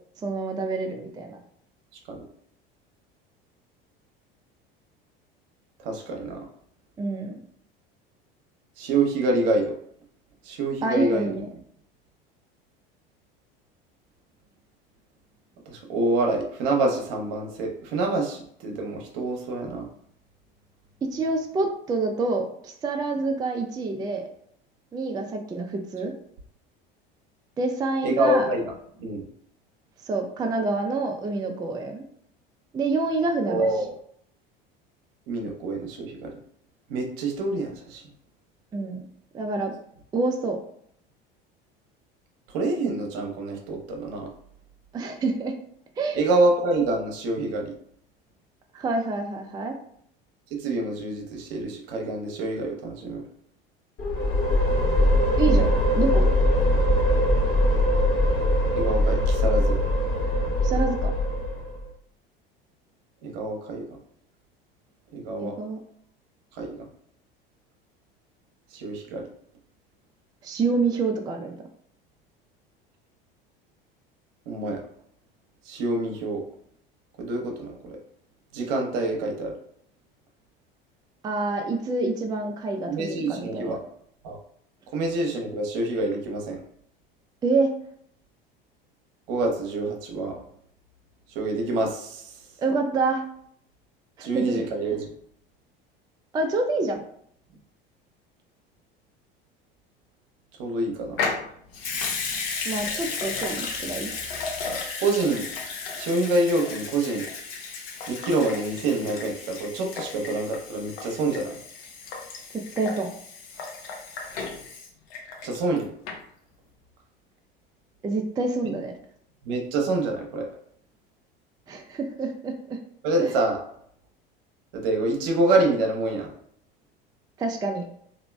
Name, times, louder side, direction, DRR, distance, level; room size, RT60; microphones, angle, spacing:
voice 1, 0.2-1.4 7.0-7.4 10.8-11.5 21.0-24.3 24.9-26.1 27.6-28.5 30.1-32.1 32.7-33.7 38.7-39.0 39.3-39.7 40.1-40.6 44.9-45.6 46.0-46.2 48.7-49.8 55.4-56.3 60.6-61.1 65.4-65.8 70.4-71.6 81.2-83.7 87.4-87.7 92.6-93.2 94.2-94.7 96.3-97.0 102.6-104.1 112.5-113.1 118.0-118.9 121.7-122.8 127.4-127.8, right 3 dB, 15° right, 3 dB, 0.3 m, -27 dB
voice 2, 5.8-6.5 8.8-9.8 10.4-11.3 15.7-19.9 28.0-28.6 29.0-29.2 33.5-33.9 35.3-36.4 36.9-38.0 42.5-44.3 46.1-47.7 50.6-53.2 58.7-59.8 63.2-63.9 65.1-65.6 66.6-66.8 68.7-69.3 74.5-74.8 75.7-76.4 77.2-78.0 78.5-79.6 82.9-83.8 84.2-84.4 84.9-86.6 89.3-90.4 91.3-92.3 94.2-95.0 100.6-101.2 105.0-105.5 105.9-107.3 108.1-111.6 115.4-115.9 118.6-118.7 119.4-120.5 123.0-123.6 124.7-126.3, right 2 dB, 65° right, 1 dB, 0.8 m, -26 dB
sound 1, 54.0-61.8, left 1 dB, 50° left, 0.9 m, -21 dB
Water tap faucet / Sink (filling or washing) / Liquid, 101.1-115.8 116.1-116.2, left 4 dB, 75° left, 0.7 m, -34 dB
2.9 x 2.5 x 2.2 m, 0.66 s
hypercardioid pair, 75°, 29 cm